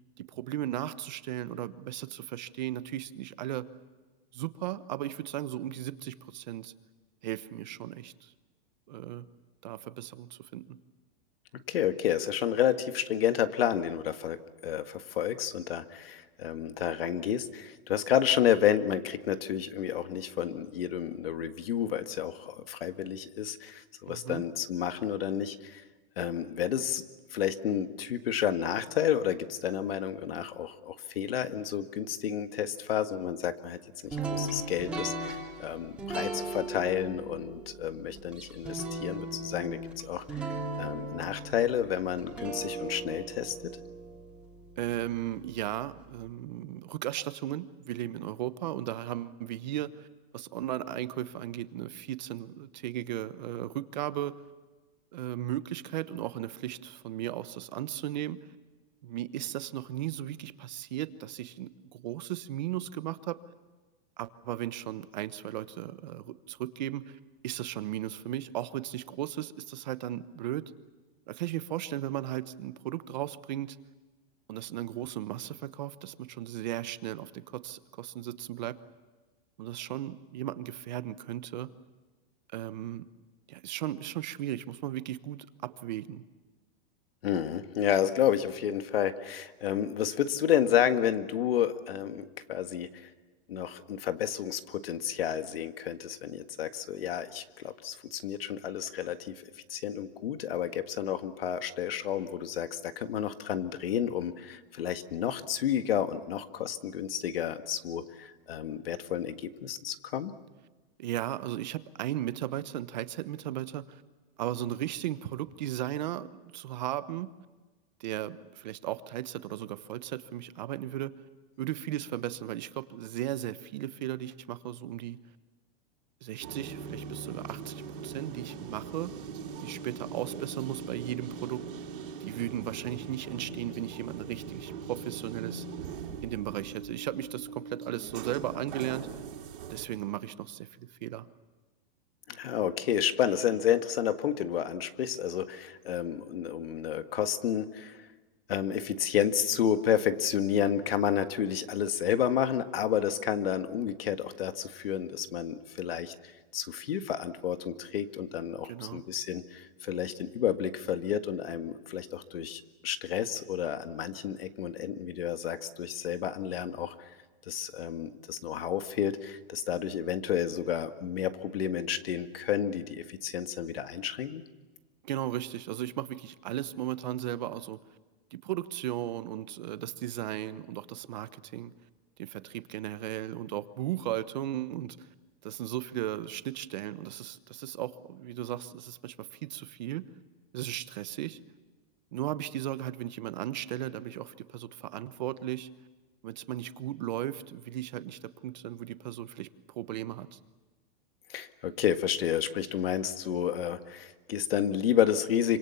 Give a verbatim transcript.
die Probleme nachzustellen oder besser zu verstehen. Natürlich sind nicht alle super, aber ich würde sagen, so um die siebzig helfen mir schon echt, äh, da Verbesserung zu finden. Okay, okay, das ist ja schon 'n relativ stringenter Plan, den du da ver äh, verfolgst und da ähm, da rangehst. Du hast grade schon erwähnt, man kriegt natürlich irgendwie auch nicht von jedem 'ne Review, weil's ja auch freiwillig ist, so was Mhm. dann zu machen oder nicht. Ähm, wäre das vielleicht 'n typischer Nachteil oder gibt's deiner Meinung nach auch auch Fehler in so günstigen Testphasen, wo man sagt, man hat jetzt nicht großes Geld, das, ähm, breit zu verteilen und, ähm, möchte da nicht investieren? Würdest du sagen, da gibt's auch, ähm, Nachteile, wenn man günstig und schnell testet? Ähm, ja, ähm, Rückerstattungen. Wir leben in Europa und da haben wir hier, was Online-Einkäufe angeht, 'ne vierzehntägige, äh, Rückgabe äh, Möglichkeit und auch eine Pflicht von mir aus, das anzunehmen. Mir ist das noch nie so wirklich passiert, dass ich 'n großes Minus gemacht habe, aber wenn schon ein, zwei Leute, äh, rück zurückgeben, ist das schon 'n Minus für mich. Auch wenn's nicht groß ist, ist das halt dann blöd. Da kann ich mir vorstellen, wenn man halt 'n Produkt rausbringt und das in 'ner großen Masse verkauft, dass man schon sehr schnell auf den Kotz Kosten sitzen bleibt und das schon jemanden gefährden könnte. Ähm, ja, ist schon ist schon schwierig, muss man wirklich gut abwägen. Mhm. Ja, das glaube ich auf jeden Fall. Ähm, was würdest du denn sagen, wenn du, ähm, quasi noch 'n Verbesserungspotenzial sehen könntest, wenn du jetzt sagst so: „Ja, ich glaube, das funktioniert schon alles relativ effizient und gut“, aber gäb's da noch 'n paar Stellschrauben, wo du sagst: „Da könnte man noch dran drehen, um vielleicht noch zügiger und noch kostengünstiger zu, ähm, wertvollen Ergebnissen zu kommen?“ Ja, also ich habe einen Mitarbeiter, 'n Teilzeitmitarbeiter, aber so 'n richtigen Produktdesigner zu haben, der vielleicht auch Teilzeit oder sogar Vollzeit für mich arbeiten würde, würde vieles verbessern, weil ich glaube, sehr, sehr viele Fehler, die ich mache, so um die sechzig, vielleicht bis sogar achtzig Prozent, die ich mache, die ich später ausbessern muss bei jedem Produkt, die würden wahrscheinlich nicht entstehen, wenn ich jemanden richtig Professionelles in dem Bereich hätte. Ich habe mich das komplett alles so selber angelernt, deswegen mache ich noch sehr viele Fehler. Ah, okay, spannend. Das ist ja 'n sehr interessanter Punkt, den du ansprichst. Also, ähm, um 'ne um 'ne Kosten ähm, Effizienz zu perfektionieren, kann man natürlich alles selber machen, aber das kann dann umgekehrt auch dazu führen, dass man vielleicht zu viel Verantwortung trägt und dann auch so 'n Genau. bisschen vielleicht den Überblick verliert und einem vielleicht auch durch Stress oder an manchen Ecken und Enden, wie du ja sagst, durch selber Anlernen auch das ähm, das Know-how fehlt, dass dadurch eventuell sogar mehr Probleme entstehen können, die die Effizienz dann wieder einschränken? Genau, richtig. Also, ich mache wirklich alles momentan selber, also die Produktion und, äh, das Design und auch das Marketing, den Vertrieb generell und auch Buchhaltung und das sind so viele Schnittstellen und das ist das ist auch, wie du sagst, das ist manchmal viel zu viel. Es ist stressig. Nur habe ich die Sorge halt, wenn ich jemanden anstelle, dann bin ich auch für die Person verantwortlich. Wenn's mal nicht gut läuft, will ich halt nicht der Punkt sein, wo die Person vielleicht Probleme hat. Okay, verstehe. Sprich, du meinst, du, äh, gehst dann lieber das Risik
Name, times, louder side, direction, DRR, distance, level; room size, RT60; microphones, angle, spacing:
voice 1, 0.2-3.6 4.3-6.7 7.2-8.3 8.9-9.2 9.6-10.8 24.1-24.4 44.8-50.1 50.3-54.3 55.1-58.4 59.0-63.4 64.2-67.2 67.4-70.6 71.3-73.8 74.5-78.7 79.6-81.7 82.5-83.0 83.5-86.2 111.0-114.0 114.4-116.3 116.5-117.3 118.0-121.1 121.6-125.2 126.2-129.1 129.6-131.6 132.2-135.7 136.2-139.1 139.7-141.3 158.7-159.0 175.0-177.8 178.3-181.7 182.2-185.1 185.4-190.0 190.5-191.4 192.1-195.7 196.2-200.4, right 13 dB, 50° right, 13 dB, 1.1 m, -36 dB
voice 2, 11.7-25.8 26.2-27.0 27.3-40.4 40.8-43.6 87.2-93.1 93.5-99.3 99.7-110.3 142.3-148.0 148.5-156.1 156.5-167.1 167.5-174.4 201.3-205.6, left 10 dB, 75° left, 9 dB, 1.8 m, -30 dB
sound 1, 34.1-45.1, right 2 dB, 5° right, 3.3 m, -38 dB
sound 2, 126.4-139.9, right 6 dB, 65° right, 3.7 m, -41 dB
27.0 x 25.5 x 7.2 m, 1.3 s
supercardioid pair, 175°, 29 cm